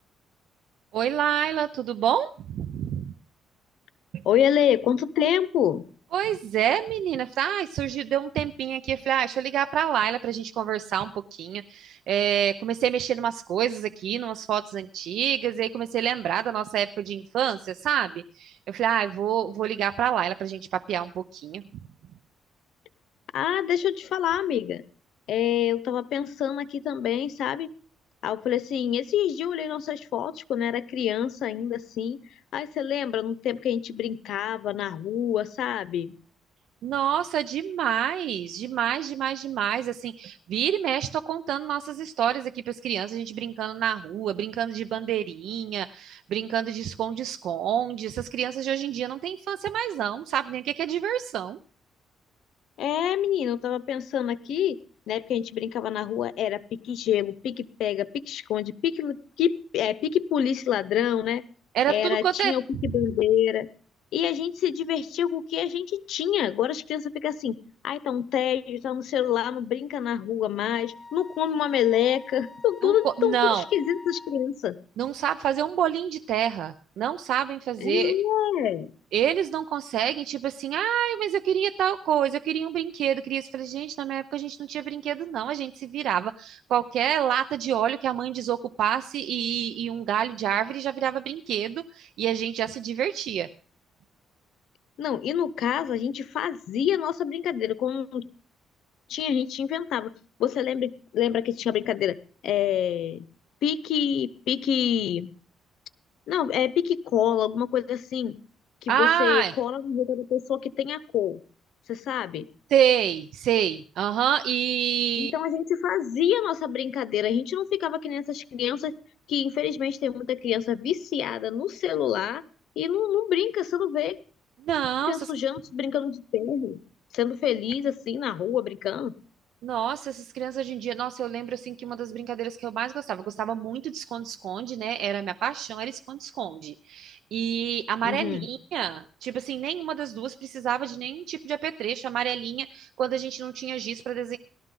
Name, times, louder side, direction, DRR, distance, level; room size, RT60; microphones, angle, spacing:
voice 1, 0.9-3.0 4.1-4.2 6.1-21.6 36.8-51.6 61.7-62.5 72.8-73.6 75.0-78.1 79.1-93.5 108.9-109.5 112.7-115.3 124.6-125.3 129.6-144.4, right 10 dB, 75° right, 10 dB, 0.6 m, -28 dB
voice 2, 4.2-5.8 23.3-24.8 25.3-27.7 28.2-32.2 32.5-36.1 52.8-54.8 55.1-61.4 61.9-63.7 64.1-74.8 77.8-78.9 95.0-98.3 99.1-100.1 100.4-102.2 102.4-103.3 103.6-105.3 106.3-108.4 108.8-111.4 111.9-112.5 115.2-118.9 119.3-122.4 122.8-124.2 125.1-126.8 127.1-129.1 138.0-138.5, left 10 dB, 80° left, 17 dB, 0.8 m, -27 dB
Wind instrument woodwind instrument, 70.6-74.5, left 3 dB, 10° left, 1.6 m, -46 dB
18.0 x 13.0 x 3.8 m, 0.43 s
cardioid pair, 90°, 0 cm